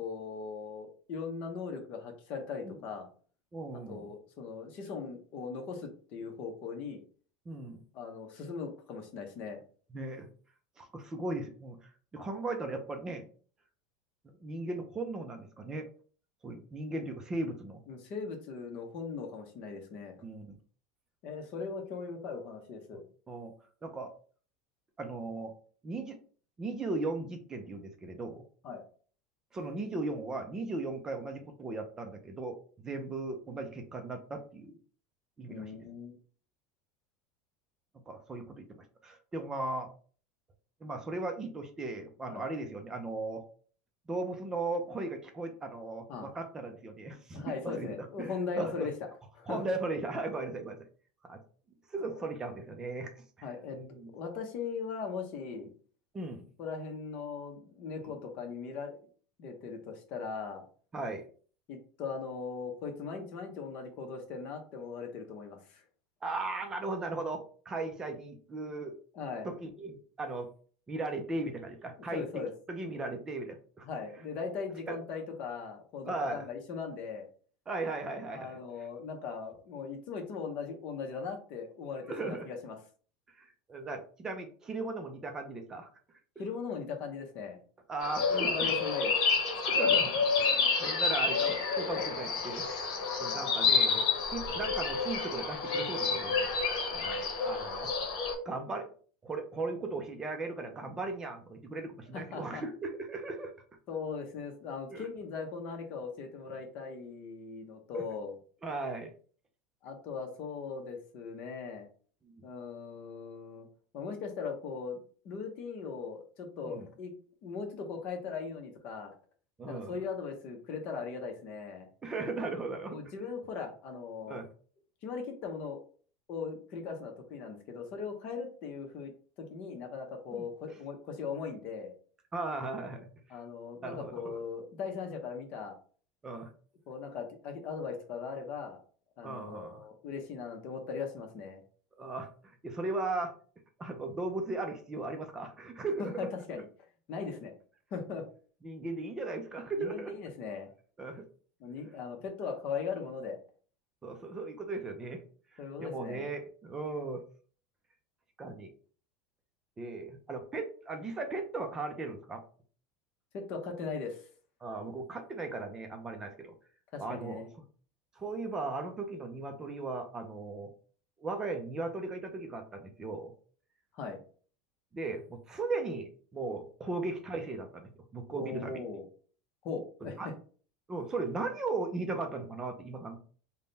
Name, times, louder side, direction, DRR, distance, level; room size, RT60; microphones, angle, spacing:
voice 1, 0.0-3.1 3.7-7.0 7.9-9.6 17.9-20.2 21.2-23.0 28.6-28.8 35.5-36.2 42.3-42.4 46.1-46.3 47.3-48.9 49.3-49.6 53.4-53.8 54.1-55.7 56.6-59.0 59.4-60.7 61.7-65.8 69.1-69.5 72.1-72.5 73.8-77.3 78.3-82.8 86.4-87.6 88.3-89.1 102.1-102.6 103.9-108.4 109.8-111.9 112.4-113.7 113.9-117.1 117.4-119.1 119.6-121.9 122.9-124.4 125.0-125.8 126.3-129.1 129.4-131.9 133.3-135.8 136.9-138.8 139.2-141.6 146.0-146.6 147.1-147.5 147.9-148.3 149.8-150.7 151.6-153.4 155.6-156.3 163.3-164.2 166.9-167.5 173.9-174.2 178.3-179.0 179.6-180.3, left 5 dB, 45° left, 4 dB, 0.9 m, -39 dB
voice 2, 3.5-4.1 7.5-7.8 9.9-10.3 10.8-13.2 14.2-15.9 16.4-17.8 20.2-20.6 23.3-23.5 23.8-24.1 25.0-25.5 25.8-26.2 26.6-28.4 29.5-34.8 35.4-35.6 38.1-38.8 39.0-39.9 40.8-43.4 44.1-48.9 49.5-50.8 51.2-51.4 51.9-53.1 53.4-53.5 53.7-54.1 56.1-56.5 60.9-61.3 66.2-68.9 69.4-70.5 70.9-72.2 72.7-73.9 74.9-75.0 76.0-76.4 77.7-78.6 82.1-82.5 83.4-85.9 87.9-88.7 89.6-92.7 93.2-96.5 96.9-98.0 98.5-98.9 99.2-103.5 104.9-105.1 107.9-108.0 108.6-109.1 112.4-112.5 116.6-116.9 119.6-120.0 122.0-123.0 124.3-124.5 130.3-130.4 132.3-133.1 133.8-134.3 136.2-136.5 139.2-139.8 142.0-142.3 142.6-143.3 143.8-146.3 148.6-150.1 151.0-151.3 154.0-155.2 155.8-157.2 158.4-158.7 159.8-162.4 164.6-166.5 167.0-167.4 168.2-170.7 171.2-173.3 174.9-178.8 180.0-180.3 180.9-183.2, right 3 dB, 15° right, 5 dB, 0.5 m, -37 dB
sound 1, 88.0-98.3, left 5 dB, 70° left, 1.1 m, -29 dB
3.5 x 2.2 x 4.0 m, 0.43 s
supercardioid pair, 150°, 4 cm